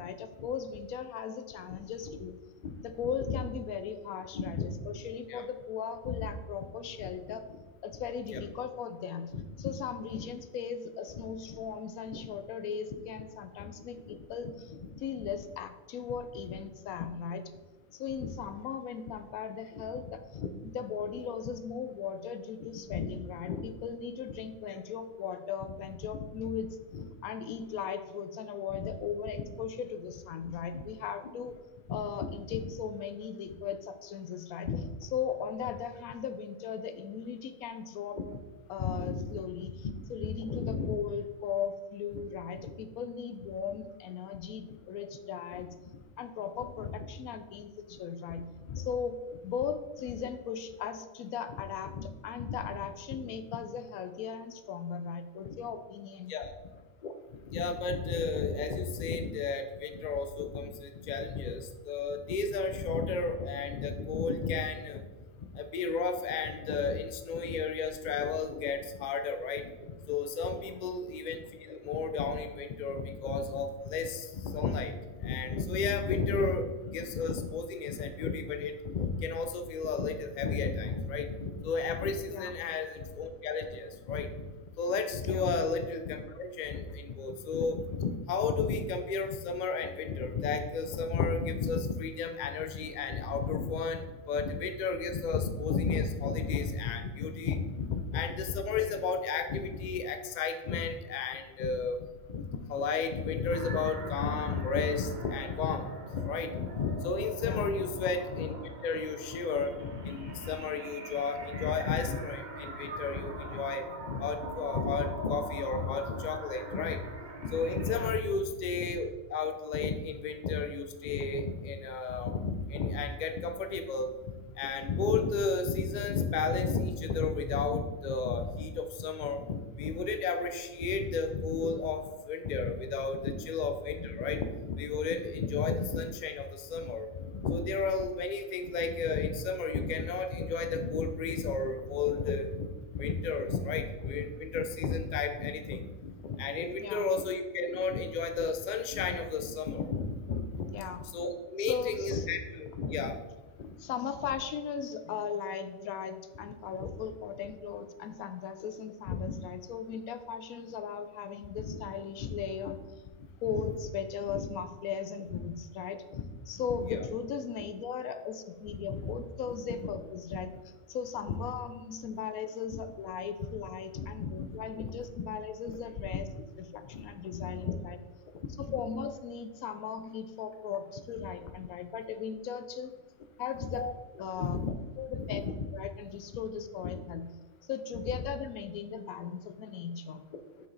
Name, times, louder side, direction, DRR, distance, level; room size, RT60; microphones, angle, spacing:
voice 1, 0.0-2.4 2.8-7.4 7.8-9.3 9.6-14.7 15.0-17.5 17.9-20.4 20.7-26.8 27.2-31.5 31.9-34.7 35.0-38.2 38.7-45.8 46.2-48.5 48.8-49.2 49.4-56.3 70.7-71.0 82.3-82.6 85.2-85.5 107.4-107.8 117.9-118.2 146.8-147.1 150.7-151.0 151.7-152.3 153.8-162.8 163.4-166.0 166.5-170.5 170.9-176.3 176.6-178.0 178.6-182.9 183.4-183.9 184.2-184.6 185.0-185.4 185.7-187.3 187.7-190.2, left 7 dB, 85° left, 10 dB, 1.1 m, -38 dB
voice 2, 4.3-4.7 5.3-5.4 6.0-6.2 7.0-7.1 8.3-8.4 9.3-9.7 10.1-10.2 12.1-12.2 13.6-13.7 14.1-14.2 18.2-18.3 19.7-19.8 20.3-20.5 22.6-23.1 23.4-23.6 26.4-26.5 26.9-27.1 28.8-28.9 30.7-30.8 31.9-32.0 32.5-32.7 34.7-34.9 38.8-39.3 40.5-41.0 45.5-45.6 45.9-46.0 46.8-46.9 48.7-48.8 51.9-52.1 52.5-52.6 55.4-55.5 56.3-56.5 57.0-57.1 57.4-65.0 65.5-69.7 70.1-84.5 84.8-94.0 94.3-102.0 102.3-105.9 106.1-108.6 108.8-117.0 117.4-124.1 124.6-150.8 151.1-153.2 153.6-153.7 156.8-156.9 159.1-159.2 161.6-161.8 162.2-162.3 164.3-164.5 166.1-166.2 166.9-167.1 168.9-169.1 169.8-169.9 171.3-171.4 173.9-174.5 174.7-174.9 175.7-175.8 176.9-177.0 177.4-177.8 178.4-178.5 183.6-183.9 184.4-184.7 185.1-185.5 186.8-186.9, left 5 dB, 55° left, 8 dB, 0.5 m, -33 dB
sound 1, 103.5-118.1, right 2 dB, 40° right, 0.8 m, -43 dB
6.3 x 4.9 x 4.0 m, 1.2 s
omnidirectional pair, 1.5 m